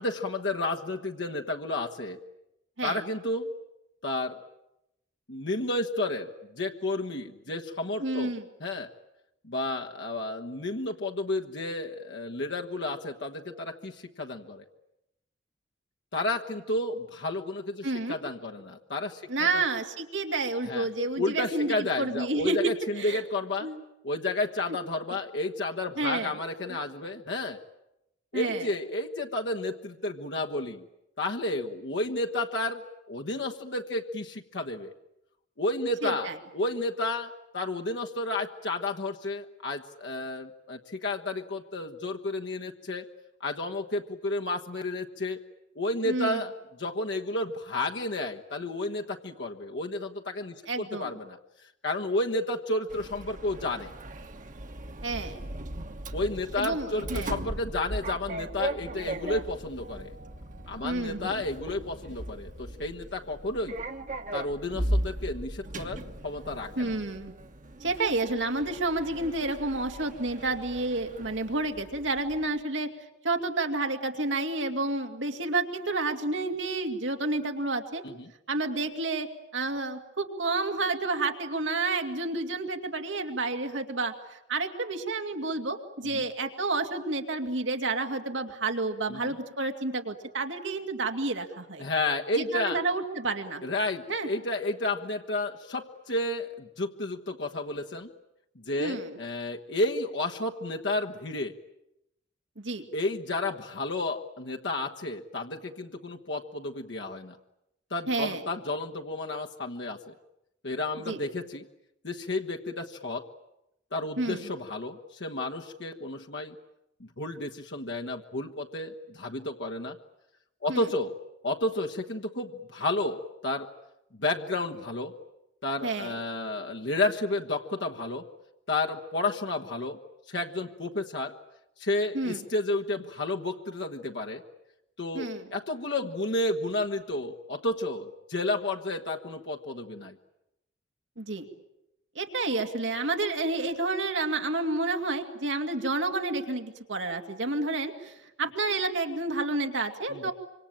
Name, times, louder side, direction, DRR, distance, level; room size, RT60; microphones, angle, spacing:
voice 1, 0.0-2.2 2.8-3.5 4.0-4.4 5.3-8.3 8.6-8.9 9.4-14.6 16.1-19.5 20.6-20.9 21.1-23.7 24.0-27.6 28.3-30.8 31.2-34.9 35.6-36.3 36.5-43.1 43.4-45.4 45.7-46.5 46.8-51.4 51.8-53.9 56.1-60.1 60.7-63.8 64.3-66.9 78.0-78.3 86.1-86.2 89.1-89.3 91.8-92.8 93.6-98.1 98.5-101.5 102.9-107.4 107.9-110.1 110.6-111.7 112.0-113.3 113.9-116.5 117.0-120.0 120.6-121.2 121.4-123.7 124.2-125.2 125.6-128.3 128.7-130.0 130.3-131.3 131.8-134.4 135.0-140.2 150.1-150.3, left 2 dB, 70° left, 2 dB, 1.3 m, -31 dB
voice 2, 8.0-8.4 17.8-18.2 19.3-23.2 23.6-23.8 24.7-24.8 26.0-26.4 26.7-26.8 28.3-28.6 36.0-36.4 46.0-46.4 50.7-51.1 55.0-55.4 56.6-57.4 60.8-61.4 66.8-67.3 67.8-72.9 73.2-78.0 78.5-79.3 79.5-91.8 92.4-93.6 94.1-94.3 98.8-99.1 102.6-102.8 108.1-108.4 111.1-111.2 114.2-114.5 120.7-120.9 125.8-126.1 132.1-132.4 135.1-135.5 141.2-141.5 142.1-150.3, right 2 dB, 90° right, 5 dB, 2.5 m, -30 dB
Sliding door, 52.9-72.5, right 1 dB, 45° right, 1.3 m, -37 dB
26.0 x 25.0 x 8.8 m, 0.86 s
head